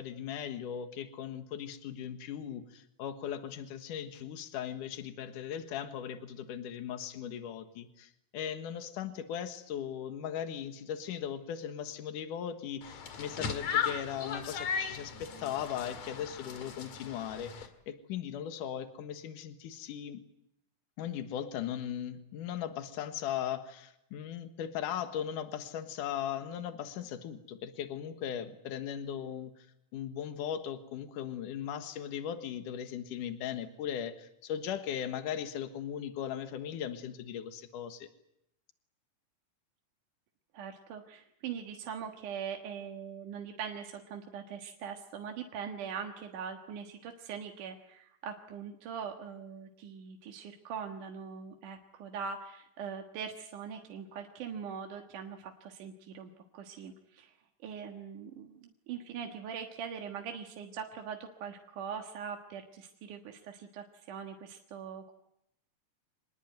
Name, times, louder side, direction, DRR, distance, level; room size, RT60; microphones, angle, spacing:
voice 1, 0.0-20.2 21.0-29.7 29.9-38.1, left 9 dB, 75° left, 9 dB, 3.0 m, -38 dB
sound 1, 12.8-17.7, left 7 dB, 60° left, 3.2 m, -37 dB
voice 2, 40.5-57.3 57.6-65.1, right 7 dB, 70° right, 3 dB, 3.0 m, -42 dB
26.5 x 20.0 x 9.3 m, 0.80 s
omnidirectional pair, 3.8 m